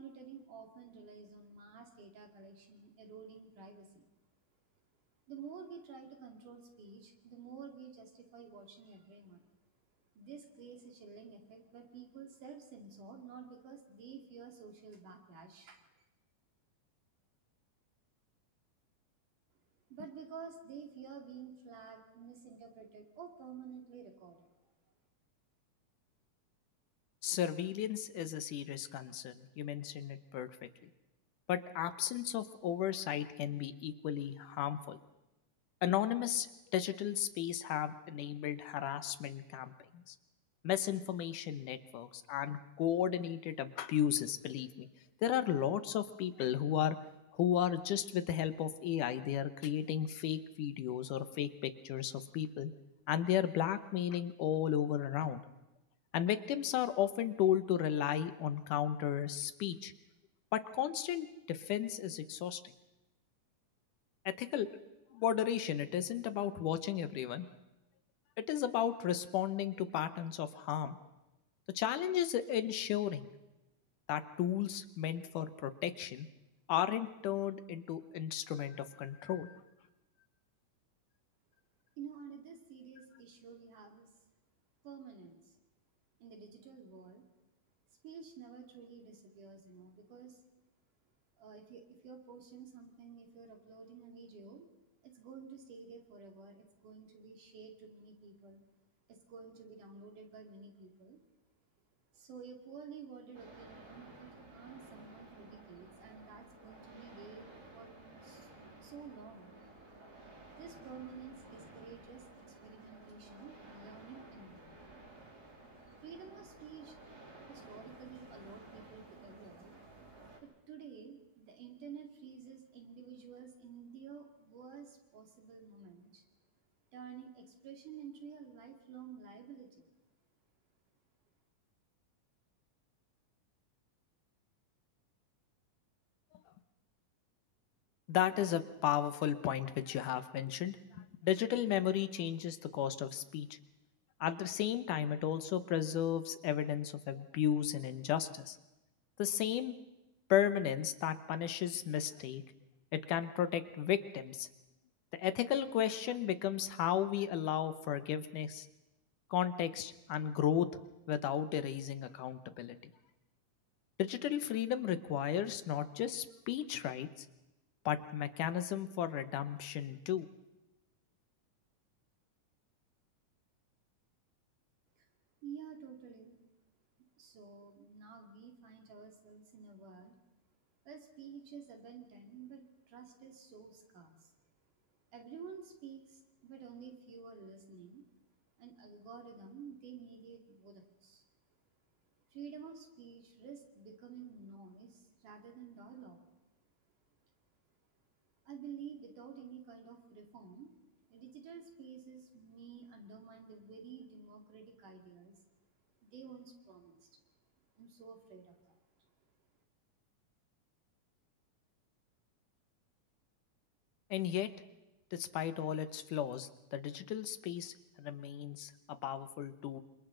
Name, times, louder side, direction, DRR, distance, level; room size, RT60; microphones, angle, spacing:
voice 1, 0.0-4.0 5.3-9.5 10.2-15.8 19.9-24.5 82.0-84.1 84.8-85.6 86.2-87.2 88.0-90.4 91.4-94.7 95.0-98.6 99.1-101.2 102.1-107.9 108.2-108.5 108.8-109.6 110.5-114.8 116.0-117.0 117.5-119.8 120.4-126.2 126.9-129.8 175.4-176.4 177.2-180.1 180.9-184.3 185.1-188.0 188.6-191.2 192.3-196.2 198.5-200.7 201.1-205.4 206.0-207.1 207.8-208.8, right 6 dB, 80° right, 2 dB, 4.0 m, -51 dB
voice 2, 27.2-30.5 30.8-30.9 31.5-35.0 35.8-36.5 36.7-40.2 40.6-44.9 45.2-47.0 47.3-52.7 53.1-55.4 56.1-59.9 60.5-62.6 64.3-64.7 65.1-67.5 68.4-71.0 71.7-73.3 74.1-76.3 76.7-79.6 138.1-143.5 144.2-148.6 149.2-149.7 150.3-152.4 152.9-154.5 155.2-158.7 159.3-160.8 161.1-162.8 164.0-167.3 167.9-170.3 214.1-214.5 215.1-219.8, left 10 dB, 85° left, 11 dB, 2.5 m, -34 dB
sound 1, 103.3-120.4, right 2 dB, 30° right, 3.4 m, -55 dB
28.5 x 26.5 x 3.9 m, 0.95 s
omnidirectional pair, 3.6 m